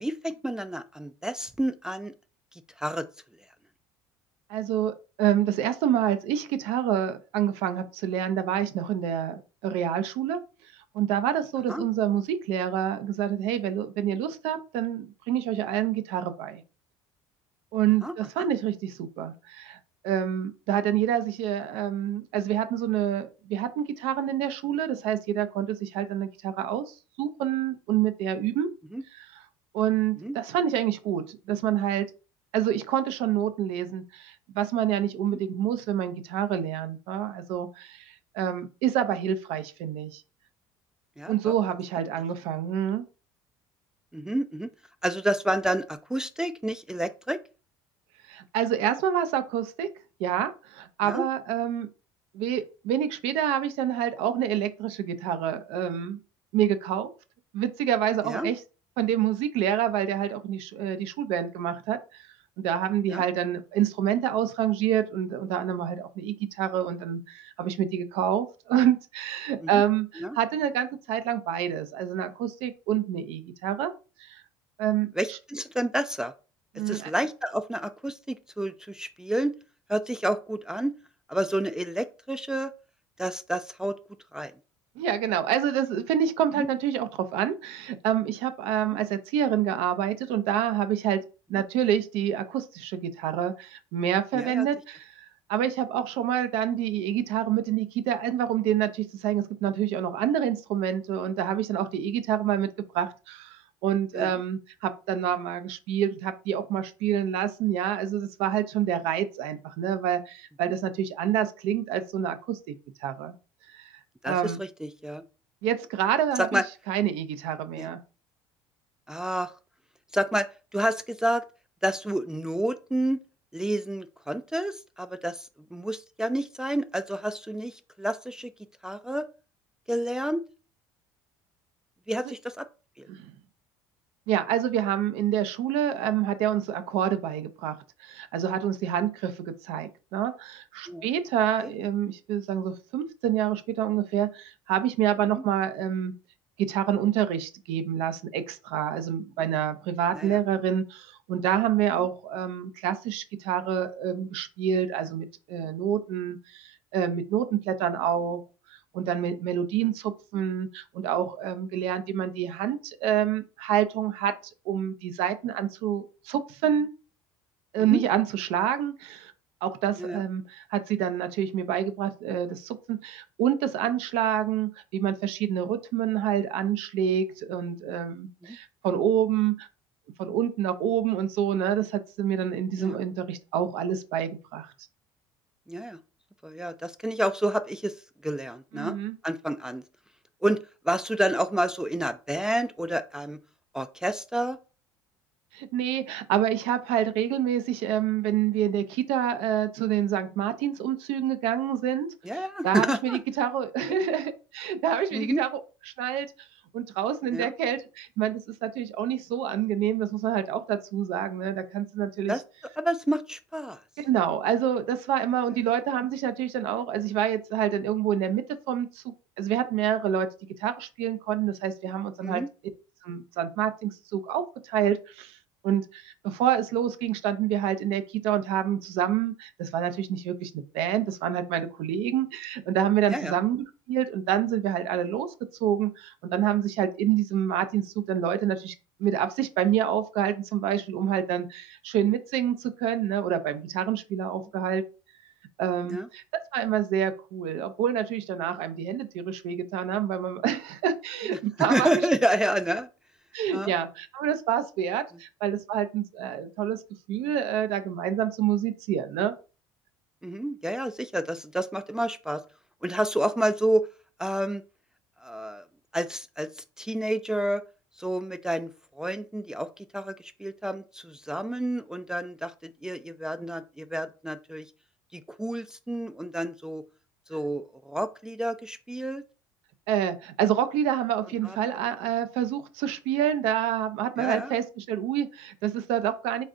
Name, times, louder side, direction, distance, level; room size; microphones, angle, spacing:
voice 1, 0.0-2.1 2.8-3.1 11.7-11.8 18.0-18.5 28.9-29.0 30.2-30.4 41.2-41.5 44.1-44.7 45.0-47.4 51.1-51.2 58.2-58.5 63.1-63.2 69.6-69.8 70.2-70.4 75.2-76.3 76.9-79.5 79.9-80.9 81.3-82.7 83.2-83.9 84.3-84.5 86.6-86.7 88.8-89.0 94.3-94.7 104.1-104.4 114.2-115.2 116.5-116.6 117.8-117.9 119.1-119.5 120.1-120.5 120.7-121.4 121.8-123.2 123.5-128.5 128.8-129.3 129.9-130.4 132.1-132.6 140.9-141.1 141.6-141.7 145.3-145.4 150.1-150.4 167.9-168.0 170.0-170.2 182.8-183.0 185.7-186.0 186.4-187.9 188.2-189.0 189.2-189.8 190.4-190.6 190.8-193.4 193.7-194.6 202.2-203.2 203.9-204.0 205.1-205.4 207.3-207.5 212.3-212.4 212.8-213.8 222.2-222.5 233.1-233.4 245.9-246.1 251.7-252.9 253.5-253.7 260.2-262.4 262.8-263.9 264.2-264.6 265.2-265.6 265.9-267.6 268.0-268.7 269.0-274.7 275.1-276.8 277.3-279.2 281.4-281.7 284.2-284.5, right 1 dB, 5° right, 0.3 m, -29 dB
voice 2, 4.5-10.4 10.9-16.6 17.7-19.8 20.0-28.7 29.1-29.4 29.7-32.1 32.5-40.2 41.3-43.0 48.3-49.9 50.2-51.9 52.3-56.2 56.5-57.1 57.5-58.6 59.0-62.0 62.6-73.9 74.2-74.4 74.8-75.4 76.7-77.1 85.0-91.2 91.5-102.7 102.9-112.7 113.0-113.3 113.7-113.9 114.2-114.6 115.6-116.6 116.9-118.0 133.1-133.3 134.3-146.1 146.6-158.4 158.9-164.3 164.7-166.9 167.7-169.3 169.6-179.7 180.2-184.7 188.7-189.2 195.5-202.1 202.3-205.5 206.0-206.3 206.7-212.4 214.0-219.0 219.4-220.3 220.6-222.4 223.0-225.4 225.6-235.3 235.6-238.7 239.0-244.8 245.6-246.2 246.5-252.0 253.3-256.8 257.1-259.3 279.9-286.4, right 10 dB, 75° right, 0.6 m, -27 dB
4.0 x 2.4 x 3.6 m
supercardioid pair, 80°, 10 cm